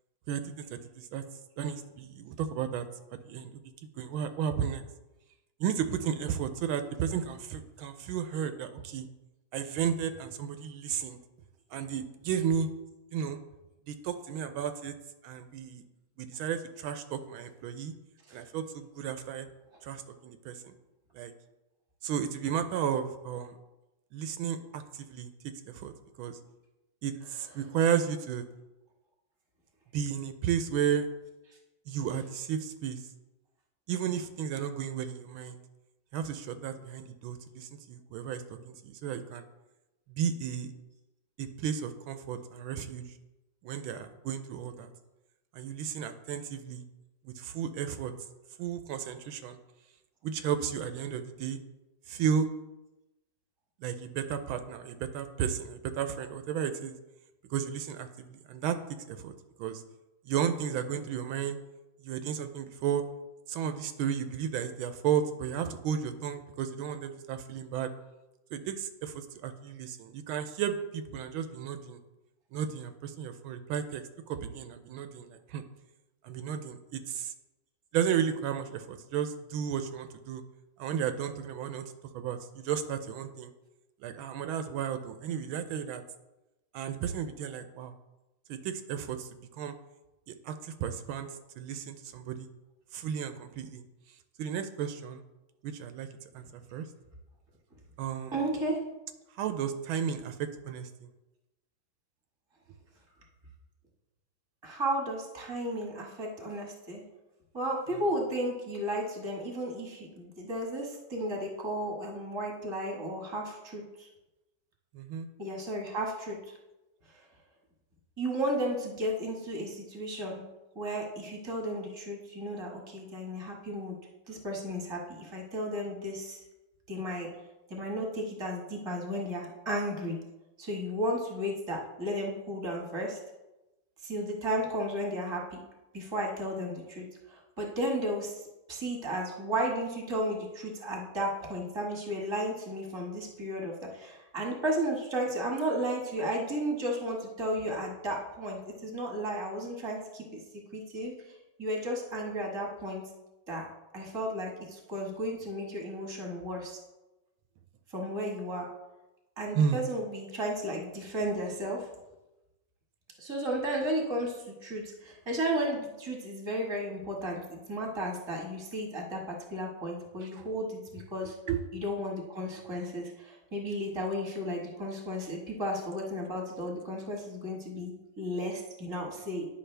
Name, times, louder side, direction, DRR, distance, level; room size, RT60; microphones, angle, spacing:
voice 1, 0.3-1.2 1.6-2.8 3.2-3.5 4.0-4.8 5.6-9.1 9.5-11.2 11.7-12.7 13.1-13.4 13.9-15.0 15.2-15.8 16.2-17.9 18.3-19.5 19.8-20.7 21.1-21.3 22.0-23.6 24.1-25.9 26.2-26.4 27.0-28.5 29.9-31.1 31.9-33.0 33.9-35.6 36.1-39.5 40.1-40.7 41.4-43.1 43.6-44.9 45.5-46.8 47.2-48.1 48.6-49.6 50.2-51.6 52.1-52.5 53.8-56.9 57.5-58.8 59.0-59.3 59.6-59.8 60.3-61.6 62.0-63.0 63.5-67.9 68.5-72.0 72.5-75.6 76.2-77.3 77.9-80.4 80.8-83.5 84.0-86.0 86.7-87.9 88.5-89.7 90.3-91.3 91.6-92.5 92.9-93.8 94.4-95.2 95.6-96.1 96.3-96.9 98.0-98.4 99.4-101.1 107.9-108.0 114.9-115.3 159.5-159.8 170.2-170.5 171.2-171.6, right 8 dB, 80° right, 9 dB, 1.4 m, -33 dB
voice 2, 27.2-27.7 98.3-98.8 104.6-107.0 107.5-114.1 115.4-116.5 118.2-120.4 120.7-123.9 124.3-126.4 126.9-127.3 127.7-130.2 130.6-133.2 134.0-135.6 135.9-138.3 138.7-150.4 150.7-151.1 151.6-153.0 153.5-153.7 153.9-156.8 157.9-158.7 159.4-161.9 163.2-171.3 171.7-179.5, equal, 15° right, 0 dB, 1.1 m, -34 dB
10.0 x 5.5 x 3.3 m, 1.0 s
omnidirectional pair, 2.2 m